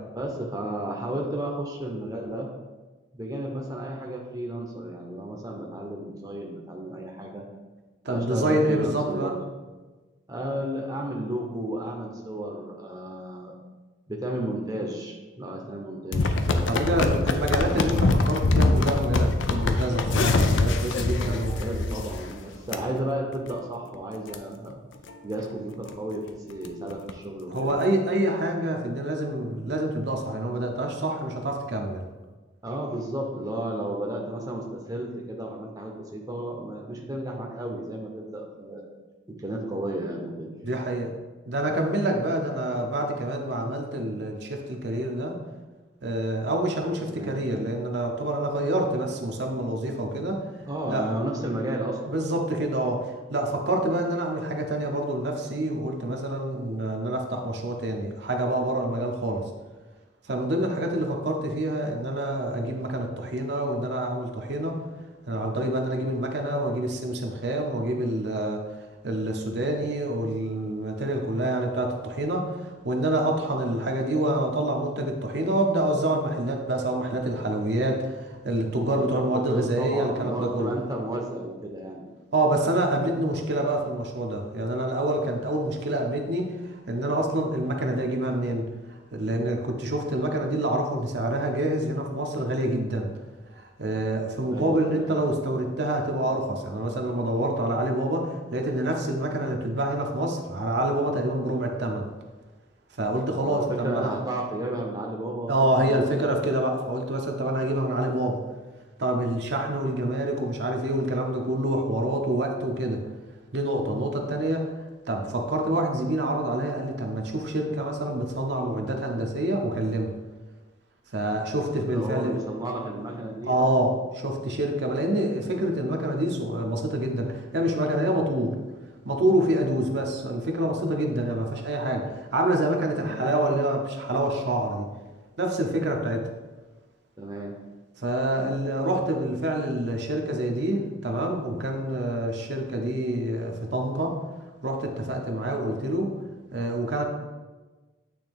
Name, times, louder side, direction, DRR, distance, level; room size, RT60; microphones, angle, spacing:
voice 1, 0.1-2.5 3.1-7.4 8.1-9.4 10.3-13.6 14.1-17.8 21.0-24.8 25.2-27.8 32.6-38.8 39.3-40.5 47.1-47.4 50.7-52.2 78.9-79.0 79.3-82.1 94.5-95.1 103.4-106.5 121.8-123.9 132.9-133.3 137.2-137.5, right 1 dB, 20° right, 0 dB, 0.7 m, -33 dB
voice 2, 8.0-9.3 16.7-21.6 27.5-32.0 40.6-41.1 41.5-45.4 46.0-50.4 50.9-51.1 52.1-59.4 60.3-64.8 65.3-68.6 69.0-80.7 82.3-88.6 89.1-93.1 93.5-102.0 103.0-104.1 105.5-108.4 109.0-113.0 113.5-114.7 115.1-120.1 121.1-122.3 123.4-128.5 129.0-134.9 135.4-136.2 138.0-144.2 144.6-146.1 146.5-147.0, right 1 dB, 60° right, 2 dB, 0.7 m, -27 dB
sound 1, 16.1-22.3 22.7-22.8 23.3-23.6 23.9-24.0 24.3-24.4 24.9-25.1 25.5-25.6 25.9-26.0 26.3-27.1 27.7-27.8, left 2 dB, 80° left, 0.5 m, -24 dB
8.7 x 3.4 x 3.4 m, 1.3 s
head